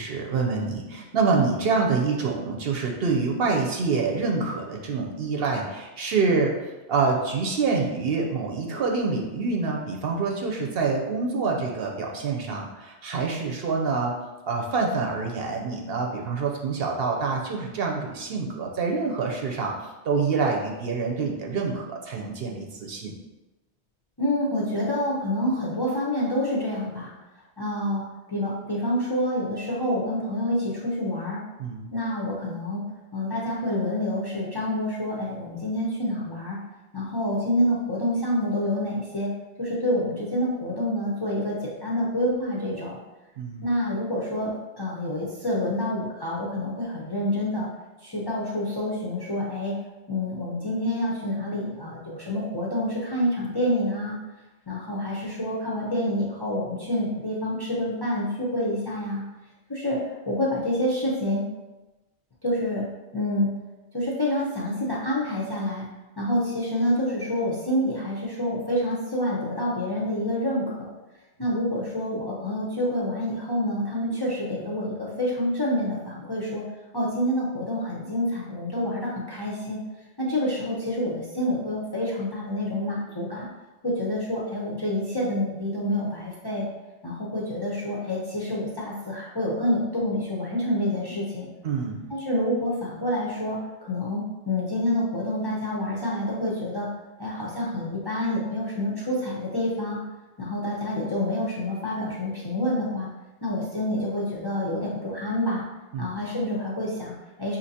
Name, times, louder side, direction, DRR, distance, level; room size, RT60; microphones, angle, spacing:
voice 1, 0.0-6.6 6.9-14.2 14.4-19.8 20.0-23.1 31.6-31.9 43.4-43.7 91.6-92.1 105.9-106.1, right 4 dB, 65° right, 0 dB, 0.8 m, -26 dB
voice 2, 24.2-27.1 27.6-31.4 31.9-32.8 33.1-36.6 36.9-39.3 39.6-43.0 43.6-47.7 48.0-49.8 50.1-54.1 54.7-59.2 59.7-60.0 60.3-61.4 62.4-62.9 63.1-63.5 63.9-65.9 66.2-70.9 71.4-76.6 76.9-79.8 80.2-83.5 83.8-86.7 87.0-91.5 92.1-96.9 97.2-100.0 100.4-103.1 103.4-105.6 106.0-107.6, left 1 dB, 30° left, -5 dB, 0.5 m, -27 dB
5.7 x 2.7 x 2.7 m, 1.1 s
omnidirectional pair, 1.2 m